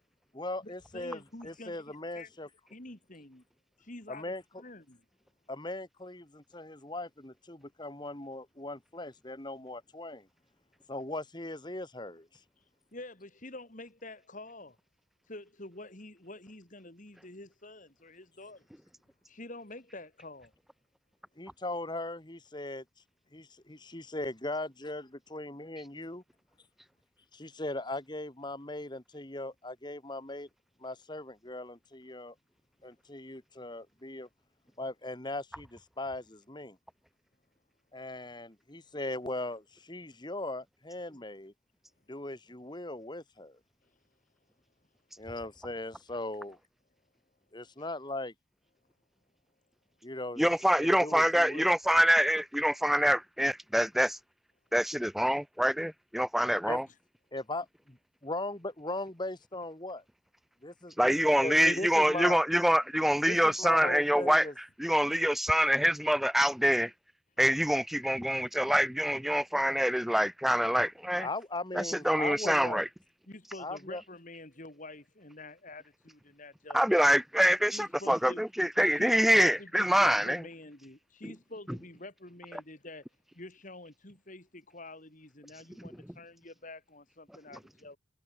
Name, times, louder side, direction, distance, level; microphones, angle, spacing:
voice 1, 0.3-2.5 4.1-4.6 5.5-10.2 10.9-12.3 21.4-22.8 23.3-25.0 25.3-26.2 27.3-30.5 30.8-32.3 32.8-34.3 34.8-36.8 37.9-41.5 42.1-43.5 45.2-46.6 47.5-48.3 50.0-50.4 50.8-51.7 56.6-56.8 57.3-57.7 58.2-60.0 60.6-61.1 61.4-62.4 63.2-64.5 71.2-72.8 73.6-74.0, left 2 dB, 20° left, 1.7 m, -39 dB
voice 2, 0.9-2.3 2.7-3.4 3.8-4.2 4.6-5.0 12.9-14.8 15.3-18.6 19.3-20.5 73.3-76.9 77.7-78.4 78.9-83.0 83.4-88.0, left 2 dB, 40° left, 2.7 m, -47 dB
voice 3, 50.4-54.2 54.7-56.8 61.0-64.5 64.8-66.9 67.4-71.3 71.7-72.9 76.7-80.4 81.2-81.3 81.7-81.8, equal, ahead, 0.4 m, -25 dB
head